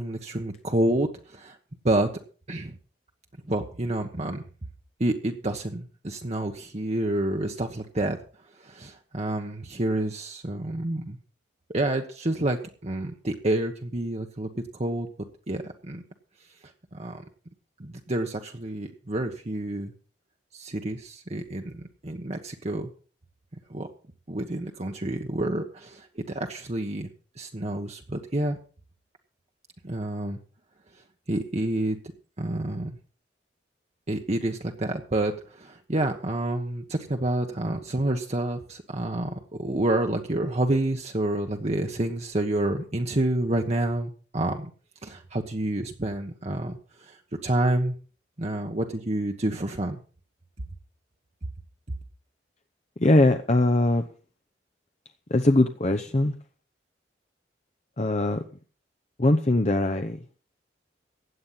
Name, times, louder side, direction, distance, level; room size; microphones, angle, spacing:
voice 1, 0.0-1.6 1.8-2.1 2.5-2.8 3.5-4.4 5.0-8.2 8.6-11.2 11.7-15.1 15.5-16.0 16.9-17.2 17.8-19.9 20.5-22.9 23.7-23.9 24.3-27.1 27.4-28.6 29.8-30.4 31.3-32.0 32.4-33.0 34.1-44.7 45.0-47.2 47.4-47.9 48.4-50.0, right 1 dB, 40° right, 1.2 m, -28 dB
voice 2, 53.0-54.0 55.3-56.3 58.0-58.4 59.2-60.2, left 2 dB, 40° left, 0.9 m, -21 dB
16.0 x 9.6 x 5.7 m
head